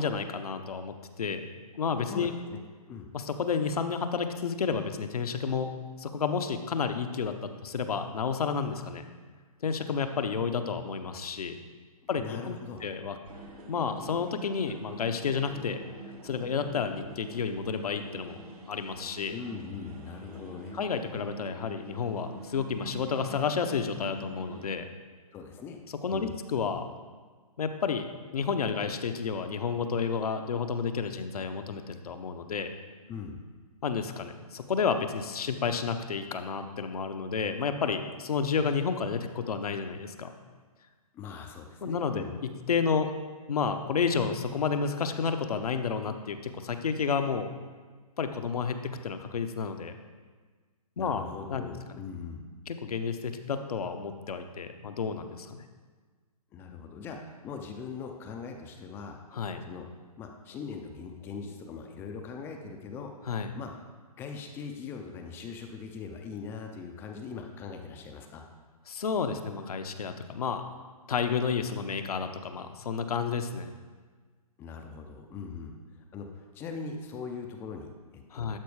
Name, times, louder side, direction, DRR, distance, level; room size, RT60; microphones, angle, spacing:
voice 1, 0.0-1.5 1.8-2.3 3.1-5.7 6.0-9.0 9.6-11.5 12.1-12.6 12.8-13.2 13.7-15.8 16.2-18.4 18.7-19.3 20.7-24.8 26.0-26.8 27.6-28.1 28.3-32.7 33.8-40.3 41.8-43.1 43.5-47.5 48.2-50.0 51.0-51.2 51.5-51.6 52.7-55.6 59.3-59.6 63.3-63.5 68.9-70.6 71.1-73.7 78.3-78.6, left 6 dB, 70° left, 8 dB, 0.8 m, -31 dB
voice 2, 2.1-2.6 2.9-3.1 12.1-12.8 19.3-20.8 25.3-25.8 26.1-26.3 33.1-33.4 41.1-42.3 51.0-52.5 56.5-59.2 59.7-59.9 60.2-63.1 63.5-63.7 64.2-68.4 74.6-75.7 76.1-78.6, left 5 dB, 10° left, 4 dB, 0.4 m, -41 dB
sound 1, 13.2-24.7, right 1 dB, 70° right, 1.7 m, -46 dB
12.0 x 4.3 x 4.8 m, 1.5 s
hypercardioid pair, 145°, 20 cm